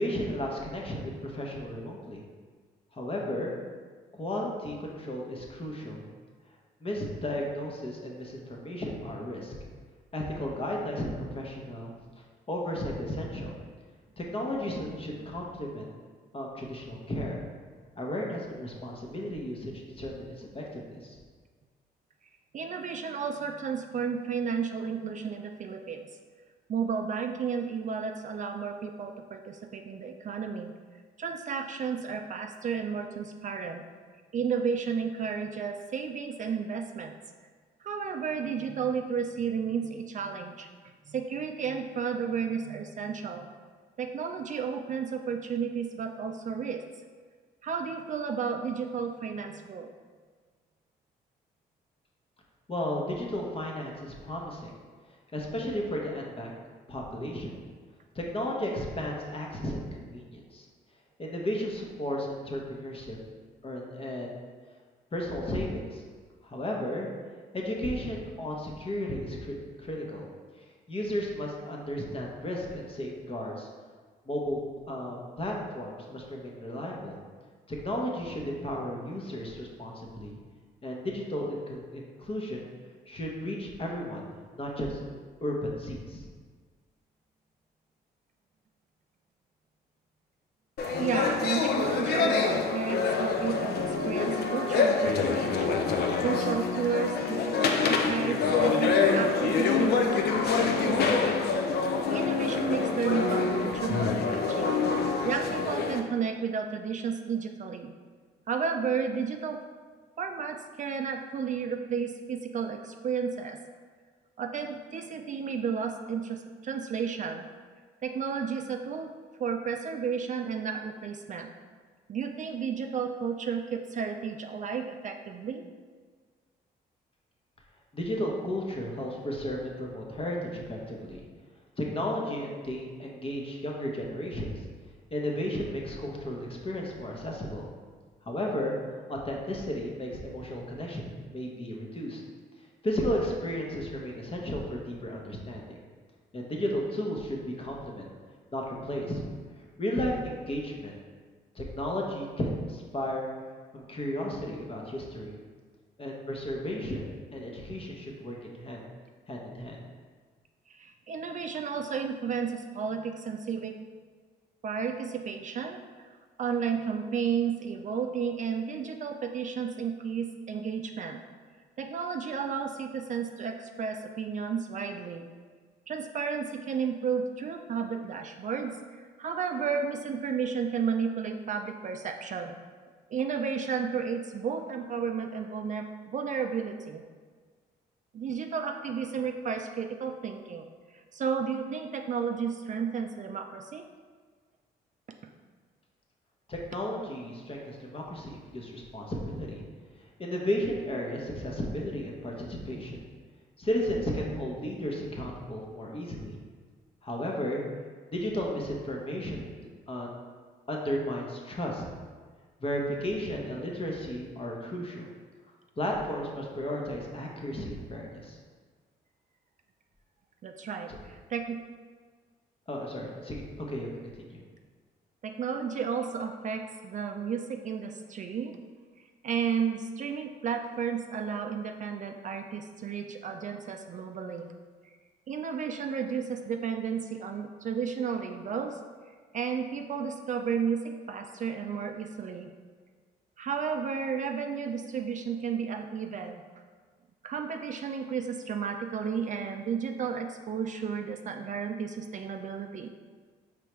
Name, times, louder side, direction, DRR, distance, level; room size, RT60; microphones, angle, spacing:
voice 1, 0.0-2.2 2.9-3.5 4.1-6.0 6.8-9.5 10.1-11.9 12.5-13.6 14.2-15.9 16.3-17.4 18.0-21.2 52.7-54.7 55.3-56.5 56.9-57.5 58.1-60.7 61.2-63.2 63.6-64.4 65.1-66.0 66.4-67.1 67.5-70.3 70.6-73.7 74.3-74.6 74.9-77.2 77.7-80.4 80.8-82.7 83.1-84.2 84.6-86.2 127.9-131.2 131.8-134.5 135.1-137.7 138.3-138.8 139.1-142.2 142.8-145.8 146.3-148.1 148.5-149.2 149.8-150.9 151.5-153.3 153.7-155.4 156.0-158.8 159.3-159.8 196.5-199.6 200.0-203.0 203.6-206.4 207.0-207.6 208.1-209.5 209.9-210.2 210.7-211.8 212.6-215.1 215.8-218.4 220.9-221.0 222.7-223.9 224.2-224.4, equal, 35° left, 0 dB, 0.9 m, -34 dB
voice 2, 22.5-26.1 26.7-30.7 31.2-33.8 34.3-37.1 37.8-40.7 41.1-43.5 44.0-46.8 47.6-49.9 91.0-95.7 96.2-101.4 102.1-104.8 105.2-107.9 108.5-109.6 110.2-113.6 114.4-117.5 118.0-119.1 119.4-121.5 122.1-125.6 160.7-163.8 164.6-165.8 166.4-171.2 171.8-175.3 175.9-182.5 183.1-187.0 188.1-190.6 191.1-193.9 220.4-221.6 225.2-228.6 229.2-234.5 235.3-238.8 239.3-242.5 243.4-246.4 247.2-252.9, right 6 dB, 45° right, 5 dB, 0.4 m, -32 dB
sound 1, 90.8-106.0, left 5 dB, 65° left, 0.5 m, -26 dB
4.5 x 3.3 x 3.1 m, 1.5 s
supercardioid pair, 65°, 17 cm